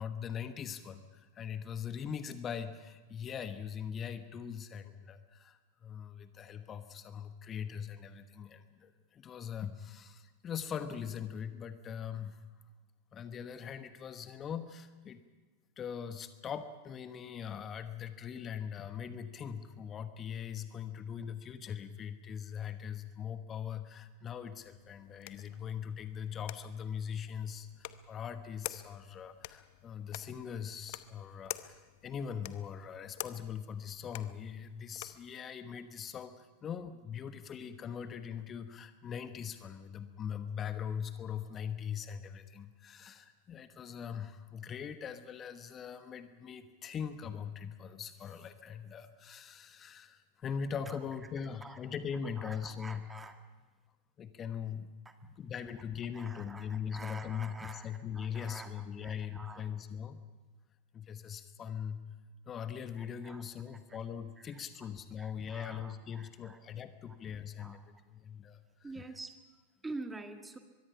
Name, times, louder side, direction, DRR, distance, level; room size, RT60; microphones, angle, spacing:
voice 1, 0.0-12.4 13.1-15.2 15.8-53.0 54.2-54.9 55.4-60.2 60.9-62.0 62.5-67.8 68.1-68.6, left 7 dB, 25° left, 10 dB, 1.2 m, -41 dB
switch button on off, 24.6-35.3, left 17 dB, 50° left, 0.8 m, -49 dB
voice 2, 50.9-51.3 51.6-51.8 52.4-53.7 55.1-55.2 56.1-59.7 62.9-64.0 64.4-64.6 65.2-66.6 67.1-67.2 67.6-67.8 68.8-70.6, right 3 dB, 10° right, 6 dB, 1.8 m, -48 dB
24.0 x 22.0 x 5.8 m, 1.3 s
figure-of-eight pair, 90°, 0 cm